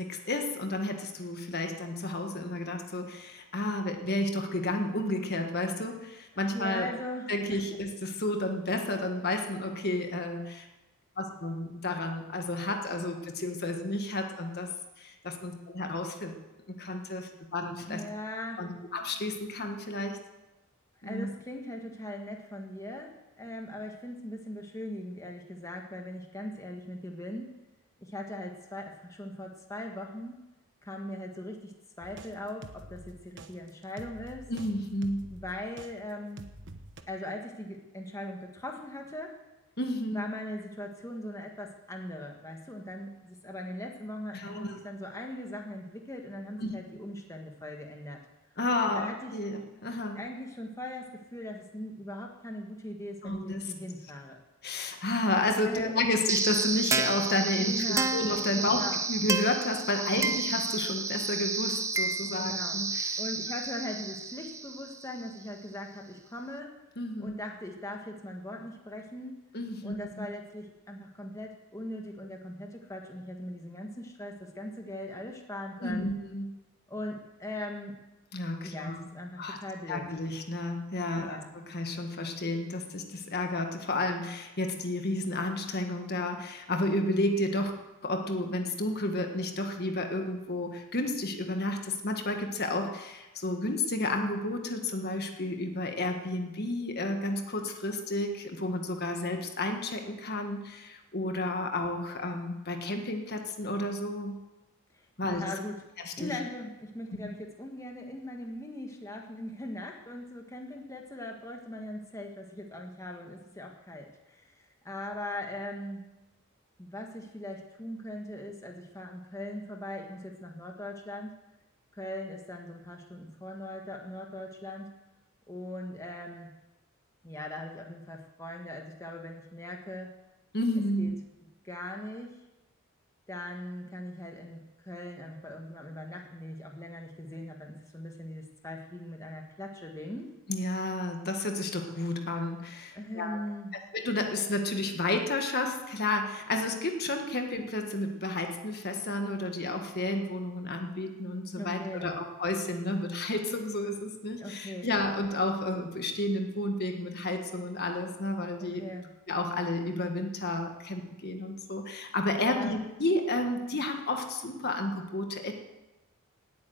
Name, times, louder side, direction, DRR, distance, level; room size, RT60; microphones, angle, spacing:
voice 1, 0.0-6.9 7.3-10.7 11.2-14.7 15.0-16.3 16.7-18.0 18.6-20.2 21.0-21.3 34.5-35.3 39.8-40.2 44.3-44.8 46.6-46.7 48.6-50.2 53.2-53.7 54.6-63.2 67.0-67.3 69.5-70.3 75.8-76.5 78.3-79.6 79.9-87.7 88.0-104.4 105.2-105.5 106.0-106.4 130.5-131.2 140.5-143.4 143.9-158.8 159.3-165.5, left 2 dB, 45° left, 5 dB, 1.6 m, -31 dB
voice 2, 6.3-7.6 17.8-18.7 21.0-27.6 28.0-30.4 30.8-34.5 35.3-36.5 37.1-39.4 40.1-48.3 48.9-49.3 50.1-54.4 55.6-56.1 57.6-58.2 58.6-59.0 60.0-60.3 62.2-62.8 63.2-66.8 67.2-69.4 69.8-76.1 76.9-78.0 78.6-80.1 81.2-81.5 104.9-105.8 106.2-116.1 116.8-121.3 121.9-124.9 125.5-126.5 127.2-130.1 131.0-131.1 131.6-132.4 133.3-140.3 142.9-143.8 151.6-152.1 154.4-154.9 158.6-159.1 162.4-162.8, left 1 dB, 15° left, 1 dB, 1.5 m, -40 dB
sound 1, 32.0-35.9 36.4-37.0, right 2 dB, 55° right, 1.2 m, -47 dB
sound 2, 56.3-65.3, right 4 dB, 15° right, 0.7 m, -31 dB
18.5 x 8.9 x 7.9 m, 1.0 s
head